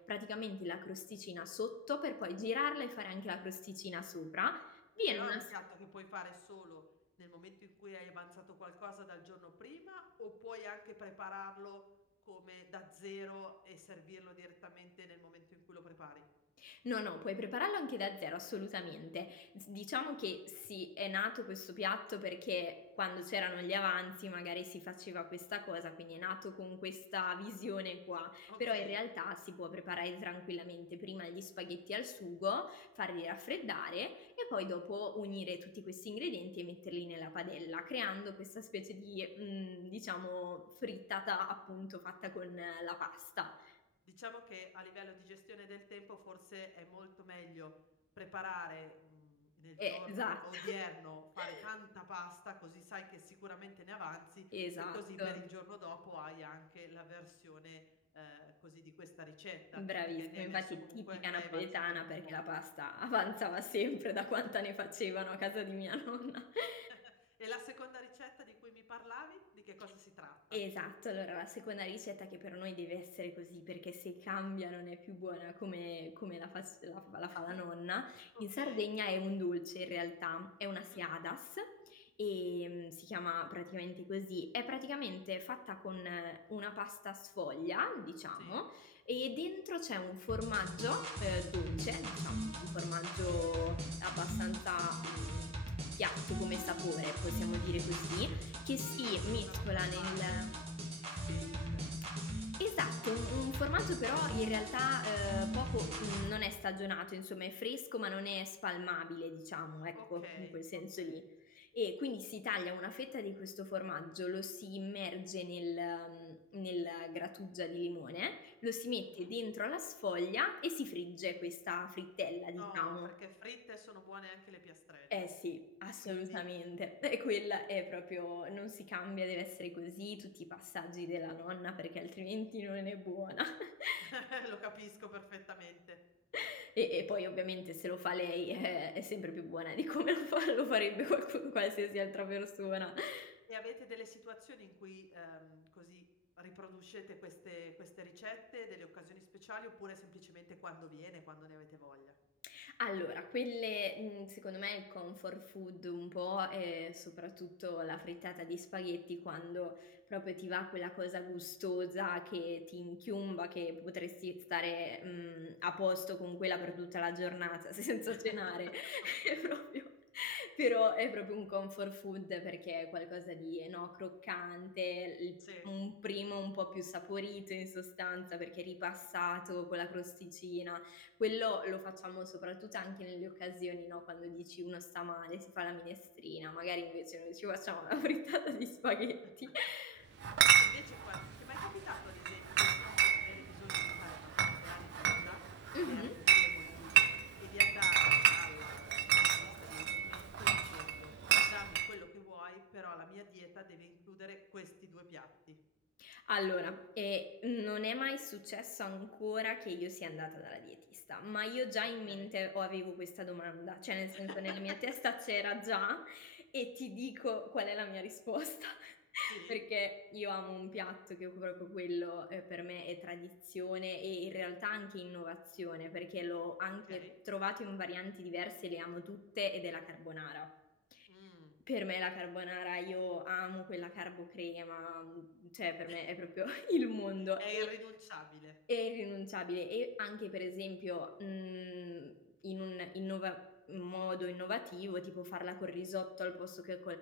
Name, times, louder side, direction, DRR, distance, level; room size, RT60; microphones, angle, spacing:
voice 1, 0.1-4.6 5.0-5.4 16.6-43.7 49.8-50.7 51.4-51.6 54.5-55.4 59.8-66.9 70.5-95.6 96.0-100.5 102.4-111.2 111.5-123.1 125.1-134.1 136.3-143.4 152.4-175.4 175.6-190.0 195.7-196.1 206.0-230.5 230.9-231.1 231.7-237.7 238.7-242.1 242.4-243.4 243.7-247.0, left 5 dB, 45° left, 9 dB, 0.4 m, -40 dB
voice 2, 5.1-6.8 7.2-11.8 12.3-16.2 28.5-29.0 44.1-47.7 48.2-54.4 54.8-57.8 58.1-62.3 67.4-70.4 77.3-77.6 78.3-78.8 80.9-81.1 88.4-88.6 92.6-92.8 98.9-100.4 100.8-101.8 109.9-111.2 119.0-119.3 122.6-125.3 126.0-126.4 134.0-136.0 143.5-146.0 146.4-152.1 168.1-168.3 169.2-169.5 175.4-175.7 190.4-195.4 195.8-197.1 197.4-201.1 201.5-205.6 211.8-212.3 214.1-214.8 219.3-219.6 226.6-227.1 231.1-231.5 235.9-236.0 237.4-238.6, left 5 dB, 90° left, 9 dB, 0.6 m, -50 dB
sound 1, 90.3-106.3, right 1 dB, 35° right, 1.2 m, -40 dB
Chatter / Chink clink, 190.2-201.9, right 9 dB, 60° right, 0.4 m, -32 dB
11.0 x 4.5 x 3.3 m, 0.98 s
head